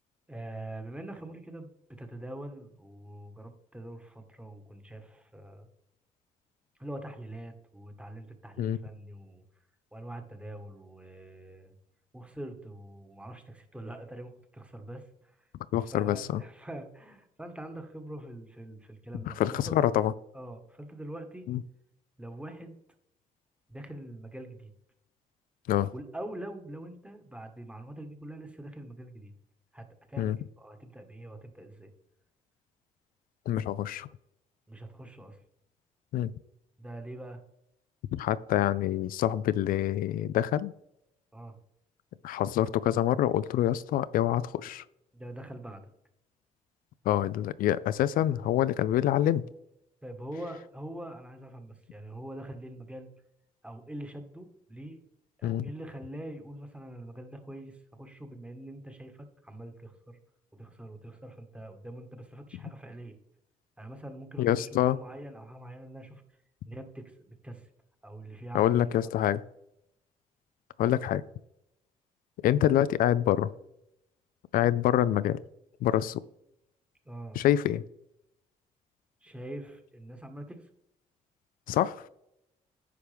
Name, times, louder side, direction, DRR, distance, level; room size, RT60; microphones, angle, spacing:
voice 1, 0.3-5.7 6.8-9.4 9.9-11.7 12.1-15.3 15.8-19.9 20.3-21.5 22.2-22.8 23.7-24.7 25.9-29.3 29.7-31.9 34.7-35.4 36.8-37.4 41.3-41.5 45.1-45.9 50.0-53.1 53.6-55.0 55.4-60.2 60.5-63.1 63.8-66.2 66.6-67.7 68.0-69.1 70.8-71.0 77.0-77.4 79.2-80.7, right 1 dB, 10° right, 5 dB, 1.4 m, -44 dB
voice 2, 15.7-16.4 19.3-20.1 21.5-21.6 25.7-25.9 30.2-30.4 33.5-34.1 36.1-36.3 38.1-40.7 42.2-44.8 47.1-49.4 55.4-55.7 64.4-65.0 68.5-69.4 70.8-71.2 72.4-73.5 74.5-75.4 75.8-76.2 77.3-77.8 81.7-82.0, left 12 dB, 80° left, 16 dB, 0.4 m, -26 dB
9.6 x 5.9 x 3.4 m, 0.79 s
cardioid pair, 90°, 14 cm